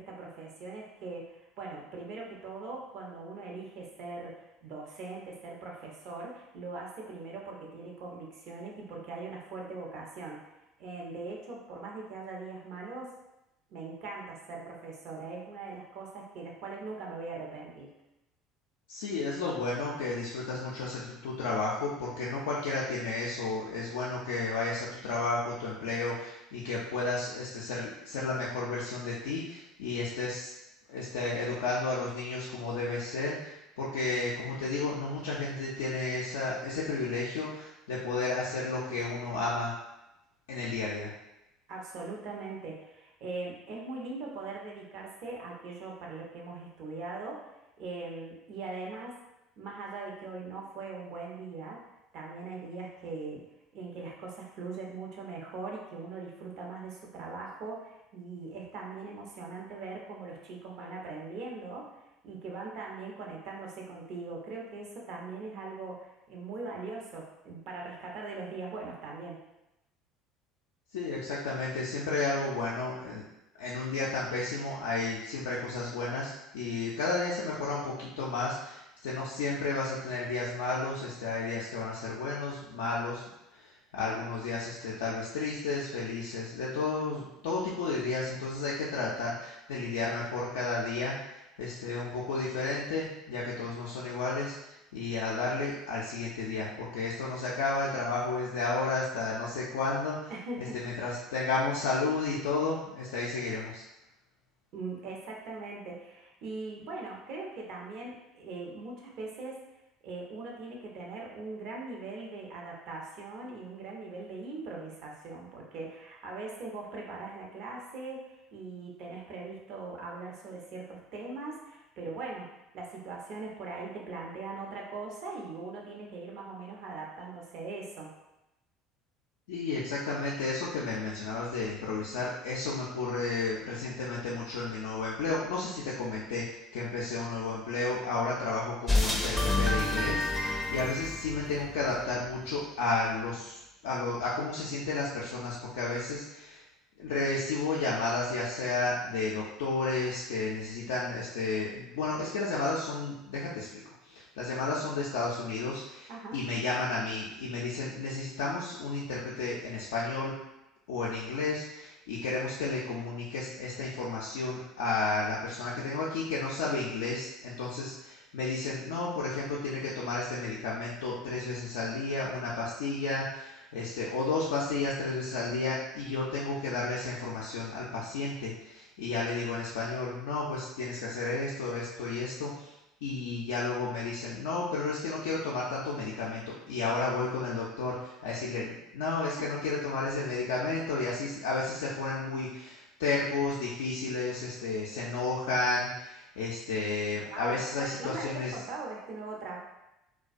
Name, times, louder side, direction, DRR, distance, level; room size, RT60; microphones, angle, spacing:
voice 1, 0.0-10.5 10.8-13.2 13.7-17.9 41.7-47.5 47.8-49.2 49.6-51.8 52.1-53.4 53.7-61.9 62.2-69.4 100.3-100.8 104.7-109.6 110.0-128.1 156.1-156.4 189.4-189.5 197.3-199.6, right 3 dB, 60° right, -1 dB, 0.6 m, -41 dB
voice 2, 18.9-30.5 30.9-39.7 40.5-41.1 70.9-73.2 73.6-83.2 83.5-91.2 91.6-100.3 100.6-103.8 129.5-146.6 147.0-160.4 160.9-182.7 183.0-198.5, left 3 dB, 80° left, -5 dB, 0.3 m, -32 dB
sound 1, 138.9-142.3, left 2 dB, 5° left, 0.4 m, -29 dB
2.3 x 2.2 x 2.5 m, 0.91 s
hypercardioid pair, 70°, 0 cm